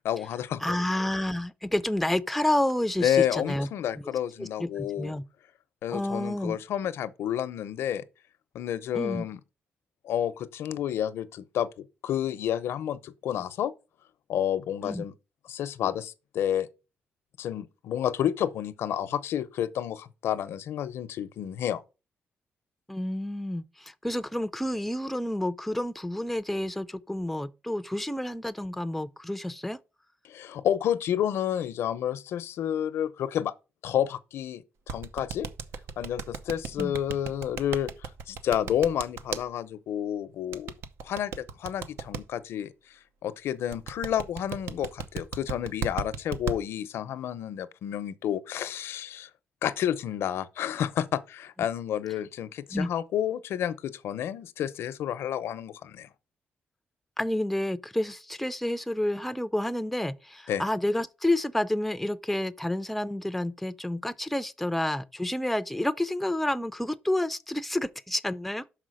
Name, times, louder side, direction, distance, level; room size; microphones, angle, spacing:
voice 1, 0.0-0.7 3.0-5.1 5.8-8.0 8.5-9.4 10.0-13.7 14.3-15.1 15.5-16.7 17.4-21.8 30.2-33.5 33.8-35.5 36.0-40.7 41.0-49.3 49.6-56.1 60.5-60.6, left 10 dB, 85° left, 0.7 m, -30 dB
voice 2, 0.6-3.7 4.4-5.2 5.9-6.6 8.9-9.2 14.8-15.1 22.9-29.8 36.8-36.9 52.7-52.9 57.2-68.6, left 1 dB, 5° left, 0.4 m, -29 dB
sound 1, 34.9-39.4 40.5-42.2 43.7-46.6, right 6 dB, 85° right, 0.7 m, -34 dB
6.1 x 4.9 x 6.3 m
cardioid pair, 120°, 4 cm